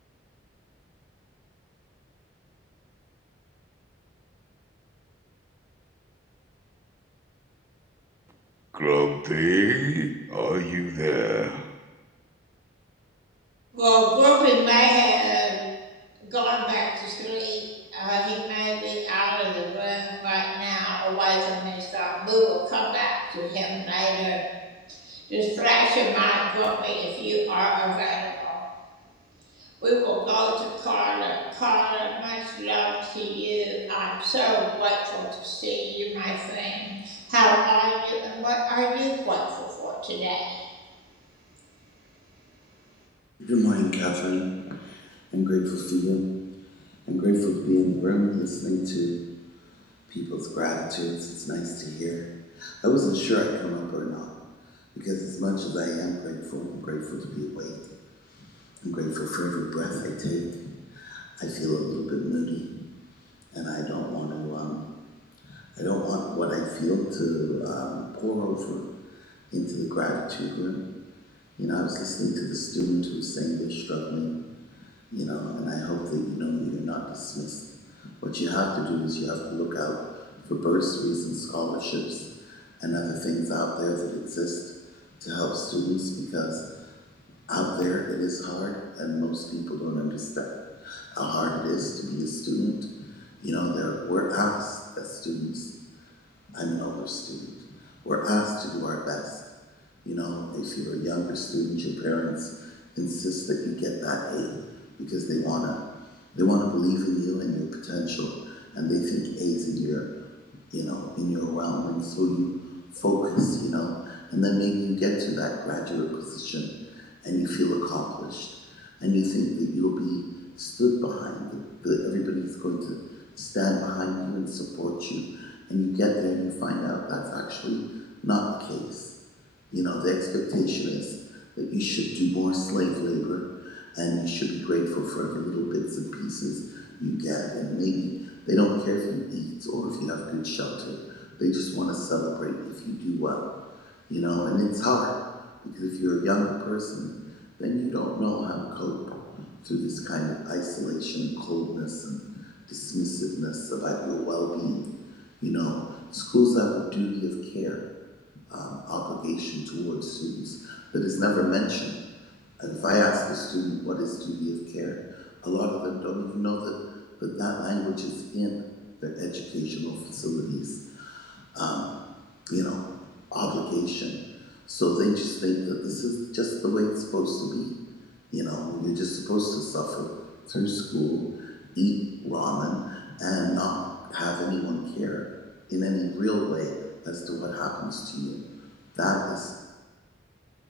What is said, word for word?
Grumpy, are you there? Well, Grumpy may have gone back to sleep. Uh, he may be out of the room right now, or wait a minute, so we will come back to him later. Just flash your mic, Grumpy, if you are available. We will go to Carla. Carla, much love to you. I'm so grateful to see you, my friend. How are you, and what are you grateful for today? Good morning, Catherine. I'm grateful for you. I'm grateful to be in the room listening to people's gratitudes. It's nice to hear. I wasn't sure I'd come up or not, because as much as I am grateful, I'm grateful to be awake. I'm grateful for every breath I take. I feel a little bit moody, and I don't want to, um, I don't want what I feel to um, pour over into the gratitude room. You know, I was listening to the student who was saying they're struggling, you know, and I hope that you know you're not dismissed. What you have to do is you have to look out for bursaries and scholarships and other things out there that exist to help students, because out there it is hard and most people don't understand how hard it is to be a student. You know, there, we're asked as students, I'm an older student, we're asked to do our best. You know, if you're a younger student, your parents insist that you get that A because they wanna, they wanna believe in you and your potential, and they think A's in your, you know, in your realm, and so you focus, you know, and then maybe you get to that graduate position and you feel accomplished, and you think that you'll be stood behind, that, that everybody's going to stand behind you and support you, and you get there and you find out that's actually not the case. You know, the expectation is that you should do more slave labor, and you should be grateful for every little bits and pieces you get, and maybe they don't care if you eat or if you have good shelter. They just want to celebrate if you do well, you know, and it's hard, because if you're a younger person, then you don't know how to cope through this kind of isolation, coldness, and dismissiveness about your well-being. You know, schools have a duty of care, um, obligation towards students that is never mentioned. And if I ask a student what is duty of care, a lot of them don't even know that that, that language is in their educational facilities. Um, you know, obligation. So they just think that this is just the way it's supposed to be. You know, you're just supposed to suffer through school, eat ramen, and not have anyone care in any real way as to what happens to you. That is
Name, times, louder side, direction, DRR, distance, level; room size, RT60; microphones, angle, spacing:
voice 1, 8.7-11.6, right 1 dB, 15° right, 6 dB, 0.4 m, -25 dB
voice 2, 13.7-15.6 16.2-17.6 17.9-24.4 25.0-28.6 29.8-40.7, right 1 dB, 50° right, -4 dB, 1.8 m, -24 dB
voice 3, 43.4-46.2 47.1-49.2 50.1-52.2 52.5-54.3 55.0-57.8 58.8-60.4 60.9-62.7 63.5-64.8 65.5-68.8 69.5-70.8 71.6-74.3 75.1-77.6 78.0-84.6 85.2-86.9 87.5-90.5 90.8-92.7 93.1-95.7 96.5-97.5 98.0-99.4 100.1-104.6 105.0-105.8 106.3-110.0 110.7-112.5 113.0-118.5 118.7-120.2 120.6-123.0 123.4-129.1 129.7-131.1 131.6-143.4 143.8-145.1 145.7-147.1 147.6-154.8 155.4-157.8 158.5-161.9 162.6-166.7 167.2-168.6 169.0-171.9 172.5-172.8 173.3-174.2 174.7-177.7 178.3-180.1 180.5-181.9 182.2-183.7 184.1-185.2 185.7-186.7 187.0-188.4 188.9-189.5, left 1 dB, 55° left, 0 dB, 1.1 m, -28 dB
12.0 x 4.4 x 2.5 m, 1.2 s
head